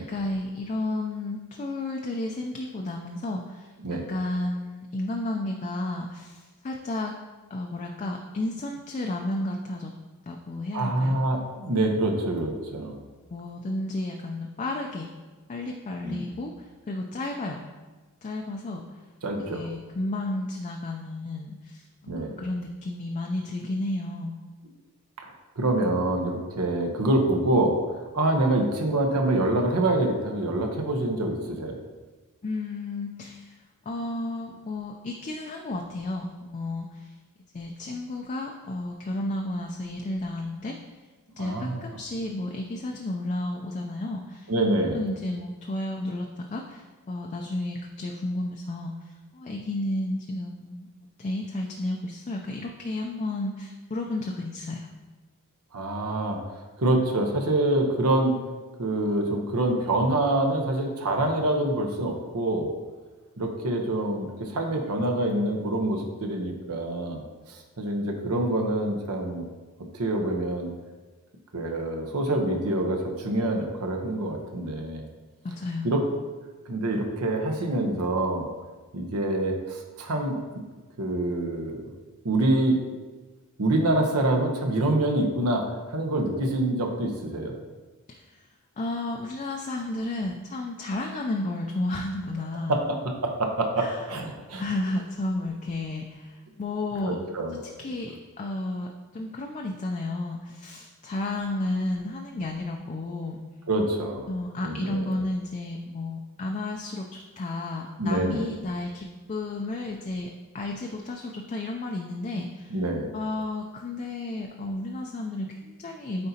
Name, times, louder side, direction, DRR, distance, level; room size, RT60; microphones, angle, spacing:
voice 1, 0.0-7.1 7.5-9.9 10.3-11.2 13.3-15.1 15.5-17.6 18.2-18.8 19.4-21.9 22.2-24.3 32.4-33.6 33.9-37.1 37.5-40.8 41.4-44.5 44.9-50.9 51.2-54.9 75.4-75.9 88.1-88.4 88.8-92.8 93.8-94.0 94.6-97.2 97.6-103.4 104.3-110.3 110.5-112.8 113.1-116.3, left 2 dB, 35° left, 2 dB, 0.4 m, -32 dB
voice 2, 10.7-12.9 16.0-16.3 19.2-19.7 22.1-22.3 25.2-27.8 28.1-31.8 41.4-41.8 44.5-45.0 55.7-56.4 56.8-58.3 58.8-62.7 63.4-67.2 67.5-69.5 69.9-70.7 71.5-75.1 75.8-76.0 76.7-78.5 78.9-80.4 81.0-81.8 82.2-82.8 83.6-87.6 92.7-94.6 97.0-97.6 103.7-104.3 104.6-105.2 108.0-108.5 112.7-113.1, right 1 dB, 80° right, 2 dB, 0.9 m, -26 dB
8.5 x 4.0 x 2.8 m, 1.3 s
head